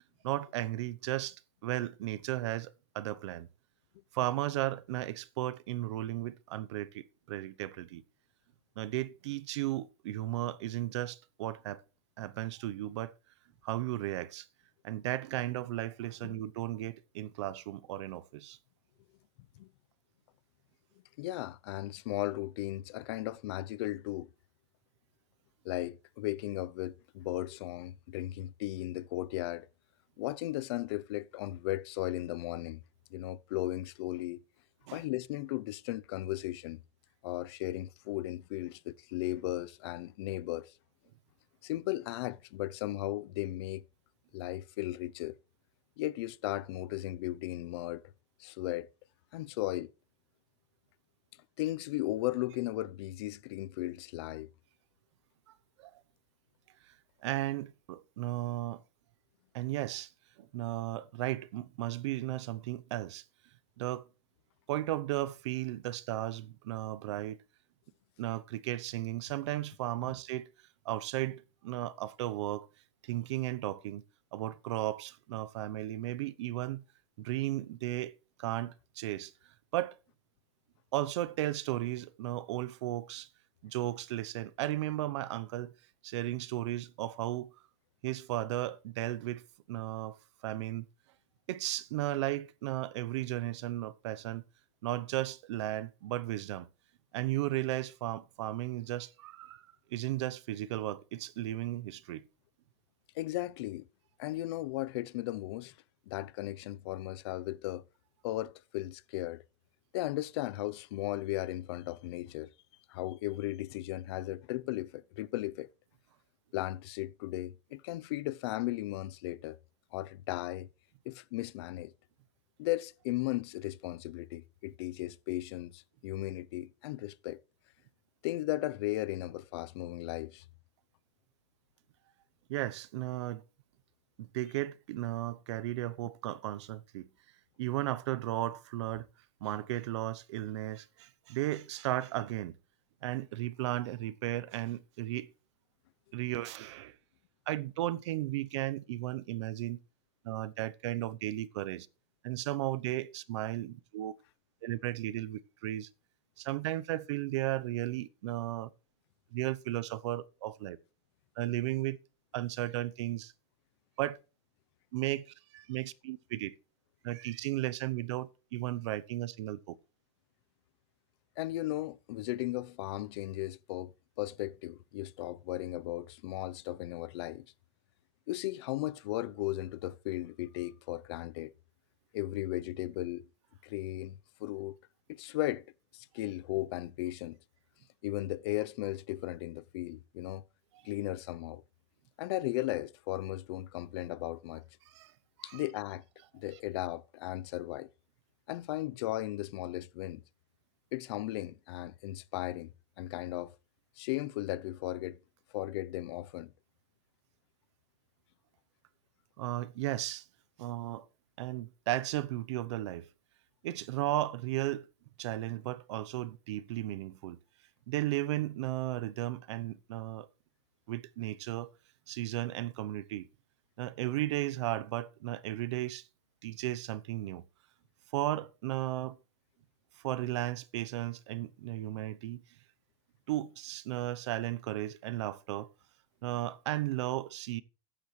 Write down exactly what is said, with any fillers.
Not angry, just, well, nature has other plan. Farmers are now expert in rolling with unpredictability. Now they teach you humor isn't just what hap- happens to you, but how you react. And that kind of life lesson you don't get in classroom or in office. Yeah, and small routines are kind of magical too, like waking up with bird song, drinking tea in the courtyard, watching the sun reflect on wet soil in the morning, you know, plowing slowly while listening to distant conversation or sharing food in fields with laborers and neighbors. Simple acts, but somehow they make life feel richer. Yet you start noticing beauty in mud, sweat, and soil. Things we overlook in our busy screen fields live. And uh, and yes, uh, right, m- must be uh, something else. The point of the field, the stars uh, bright, uh, cricket singing. Sometimes farmers sit outside uh, after work, thinking and talking about crops, uh, family, maybe even dream they can't chase. But also tell stories, you know, old folks, jokes, listen. I remember my uncle sharing stories of how his father dealt with uh, famine. It's uh, like uh, every generation of passion, not just land but wisdom. And you realize farm, farming is just isn't just physical work; it's living history. Exactly. And you know what hits me the most? That connection farmers have with the earth feels scared. They understand how small we are in front of nature, how every decision has a triple effect, ripple effect. Plant a seed today, it can feed a family months later, or die if mismanaged. There's immense responsibility. It teaches patience, humanity, and respect, things that are rare in our fast moving lives. Yes, no, they get no, carried a hope co- constantly. Even after drought, flood, market loss, illness, they start again and replant, repair, and re- reorganize. I don't think we can even imagine uh, that kind of daily courage. And somehow they smile, joke, celebrate little victories. Sometimes I feel they are really uh, real philosopher of life, uh, living with uncertain things, but make makes peace with it. Uh, teaching lesson without even writing a single book. And you know, visiting a farm changes per- perspective. You stop worrying about small stuff in our lives. You see how much work goes into the field we take for granted. Every vegetable, grain, fruit, it's sweat, skill, hope, and patience. Even the air smells different in the field, you know, cleaner somehow. And I realized farmers don't complain about much. They act, they adapt, and survive, and find joy in the smallest wins. It's humbling and inspiring and kind of shameful that we forget forget them often. Uh, yes, uh, and that's the beauty of the life. It's raw, real challenge, but also deeply meaningful. They live in uh, rhythm and uh, with nature, season, and community. Uh, every day is hard, but uh, every day is- teaches something new. For uh, for reliance, patience, and uh, humanity, to uh, silent courage and laughter, uh, and love. See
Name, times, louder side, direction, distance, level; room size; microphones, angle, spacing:
voice 1, 0.2-3.5 4.1-8.0 8.8-11.8 12.2-13.1 13.6-14.5 14.8-18.6 34.9-35.0 55.8-55.9 57.2-58.8 59.5-60.1 60.4-63.2 63.8-64.0 64.7-67.4 68.2-70.5 70.8-72.7 73.0-74.0 74.3-76.8 77.2-78.1 78.4-79.3 79.7-80.0 80.9-83.3 83.6-85.7 86.0-87.5 88.0-89.4 89.7-90.2 90.4-90.9 91.5-94.4 94.8-96.7 97.1-99.6 99.9-102.3 132.5-133.4 134.2-137.1 137.6-139.1 139.4-142.6 143.0-145.3 146.1-147.0 147.5-149.8 150.2-151.9 152.2-154.1 154.6-155.9 156.4-158.7 159.3-160.8 161.4-162.0 162.3-163.3 164.0-164.2 164.9-165.3 165.5-166.5 167.0-169.8 194.9-195.1 195.4-195.6 209.4-210.3 210.6-211.1 211.4-213.1 213.6-214.9 215.2-217.4 217.9-220.3 220.9-221.7 222.1-223.3 223.8-226.1 226.4-227.4 228.1-229.2 230.0-232.4 233.3-235.7 236.2-237.6, right 15 dB, 90° right, 0.8 m, -35 dB
voice 2, 21.2-24.3 25.6-29.7 30.2-32.8 33.1-34.4 34.9-36.8 37.2-40.7 41.6-43.8 44.3-45.3 46.0-48.0 48.4-48.9 49.3-49.9 51.6-54.5 103.1-103.9 104.2-105.8 106.1-107.8 108.2-109.4 109.9-112.5 112.9-115.7 116.5-119.6 119.9-120.7 121.0-121.9 122.6-127.4 128.2-130.4 171.4-173.9 174.2-177.5 178.3-181.5 182.1-183.3 183.6-184.8 185.1-185.7 185.9-187.4 188.0-190.4 190.8-191.6 192.2-194.6 195.4-196.0 196.3-197.9 198.5-200.2 200.9-202.7 203.0-203.5 204.0-205.2 205.5-206.5, left 16 dB, 65° left, 0.6 m, -36 dB
13.5 x 10.0 x 3.2 m
supercardioid pair, 175°, 14 cm